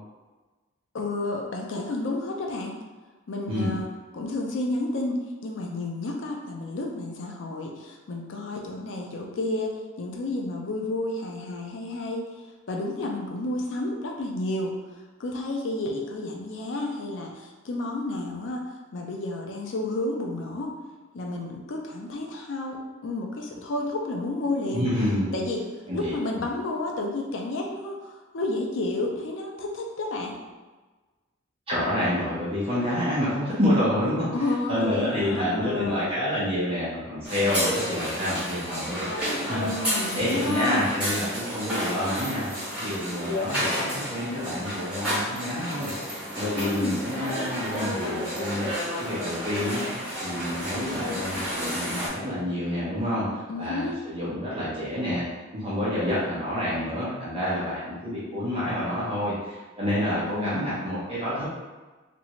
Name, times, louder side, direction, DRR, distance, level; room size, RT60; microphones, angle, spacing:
voice 1, 0.9-2.8 3.3-20.7 21.1-24.9 25.3-30.4 34.3-36.1 39.5-40.8 46.5-47.0 53.5-54.0 60.0-60.8, left 2 dB, 70° left, 1 dB, 0.4 m, -31 dB
voice 2, 3.5-3.8 24.7-25.4 25.9-26.1 31.7-34.3 34.7-39.1 39.4-42.5 42.8-45.9 46.4-48.7 49.0-49.8 50.2-55.2 55.5-61.6, left 1 dB, 30° right, -9 dB, 0.8 m, -28 dB
sound 1, 37.2-52.1, equal, 5° right, 1.3 m, -31 dB
3.2 x 2.6 x 3.0 m, 1.3 s
head